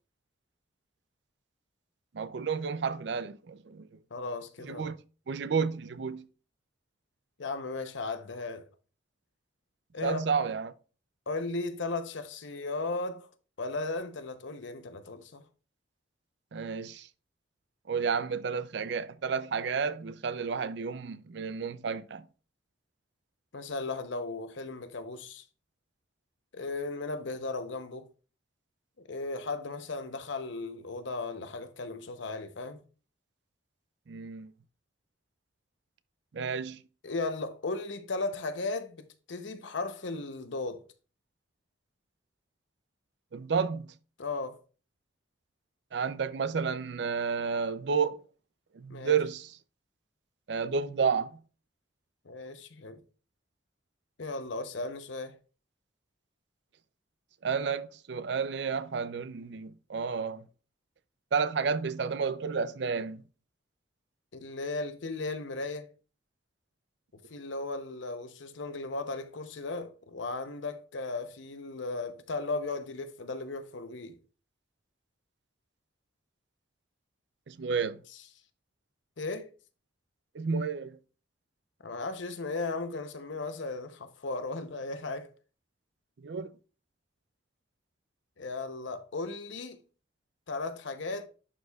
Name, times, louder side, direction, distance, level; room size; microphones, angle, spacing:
voice 1, 2.1-3.9 4.6-5.0 5.3-6.2 10.0-10.7 16.5-17.1 17.9-22.3 34.1-34.5 36.3-36.8 43.3-43.9 45.9-48.2 48.7-49.6 50.5-51.4 57.4-60.5 61.3-63.2 77.5-78.0 80.3-81.0 86.2-86.5, right 5 dB, 65° right, 0.4 m, -31 dB
voice 2, 4.1-4.9 7.4-8.7 9.9-10.2 11.3-13.3 13.6-15.4 23.5-25.4 26.5-28.1 29.0-32.8 37.0-40.8 44.2-44.6 48.9-49.2 52.2-53.0 54.2-55.4 64.3-65.9 67.3-74.2 79.2-79.5 81.8-85.3 88.4-89.8 90.5-91.3, left 3 dB, 75° left, 0.8 m, -36 dB
11.0 x 4.5 x 2.3 m
head